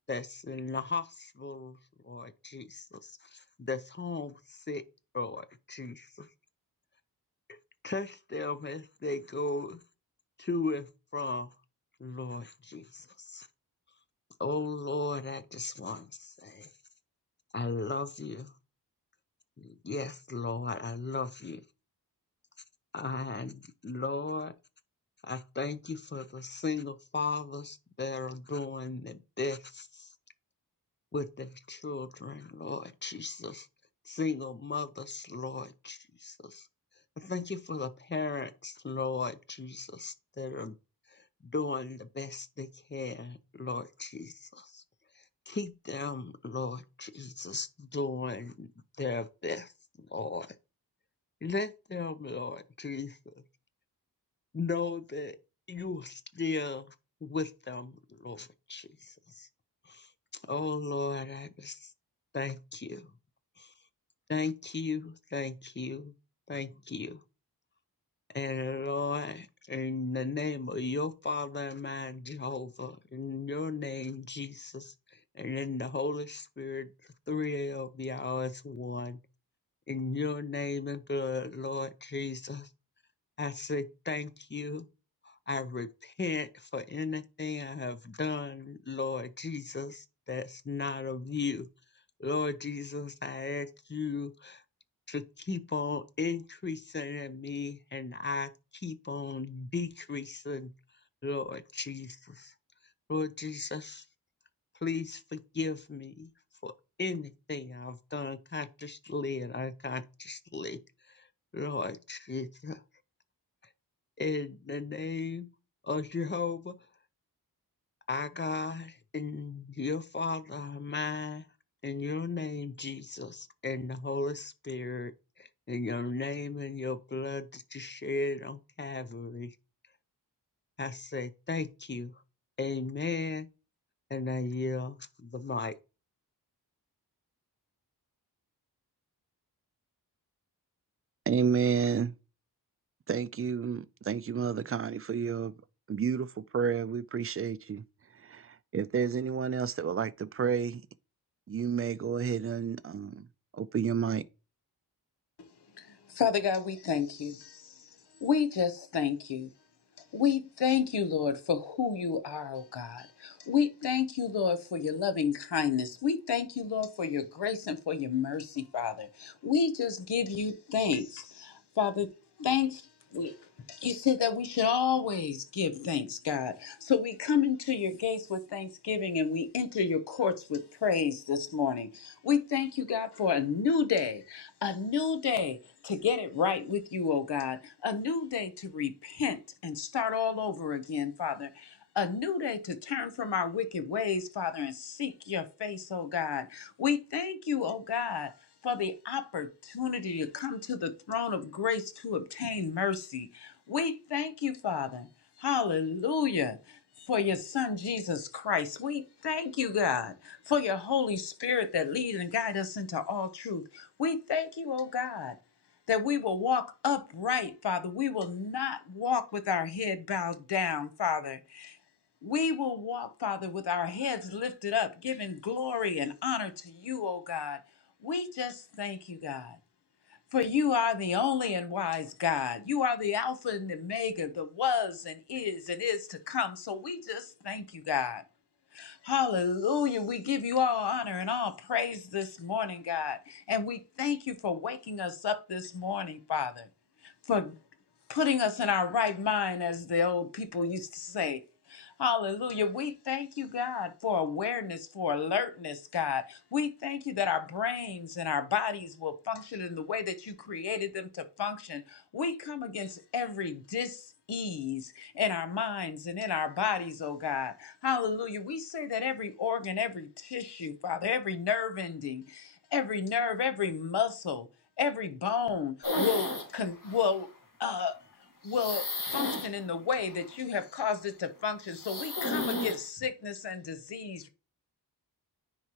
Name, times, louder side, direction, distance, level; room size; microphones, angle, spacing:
voice 1, 0.1-1.8 2.0-4.8 5.1-6.3 7.5-7.6 7.8-9.8 10.4-11.5 12.0-13.5 14.4-16.7 17.5-18.5 19.6-21.6 22.9-24.5 25.2-30.1 31.1-33.7 34.0-36.7 37.2-40.8 41.1-44.8 45.5-48.7 49.0-49.7 50.0-50.6 51.4-53.4 54.5-55.4 55.7-56.9 57.2-59.5 59.9-61.9 62.3-63.1 63.6-63.7 64.3-66.1 66.5-67.2 68.3-76.9 77.3-79.2 79.9-82.7 83.4-84.9 85.2-91.7 92.2-94.6 95.1-100.7 101.2-102.5 103.1-104.0 104.8-106.3 106.6-106.7 107.0-110.8 111.1-111.3 111.5-112.8 114.2-115.5 115.8-116.9 118.1-121.5 121.8-129.5 130.8-132.2 132.6-133.5 134.1-135.8, left 4 dB, 30° left, 0.6 m, -36 dB
voice 2, 141.3-142.1 143.1-145.5 145.9-147.8 148.2-150.8 151.5-153.3 153.5-154.2, right 7 dB, 35° right, 0.4 m, -30 dB
voice 3, 155.8-157.7 158.2-159.5 160.1-172.1 172.4-172.8 173.1-173.3 173.7-185.6 185.8-198.3 198.6-205.1 205.4-215.4 215.9-221.8 222.2-227.6 228.0-229.6 230.3-238.2 238.7-246.7 247.0-247.5 248.1-251.4 251.7-274.5 274.8-277.3 277.6-278.0 278.4-284.3, left 7 dB, 80° left, 0.9 m, -31 dB
sound 1, 275.8-276.5 276.8-277.2 278.4-280.4 281.6-282.8, left 1 dB, 50° left, 1.8 m, -33 dB
9.7 x 4.6 x 2.9 m
wide cardioid pair, 85°, 40 cm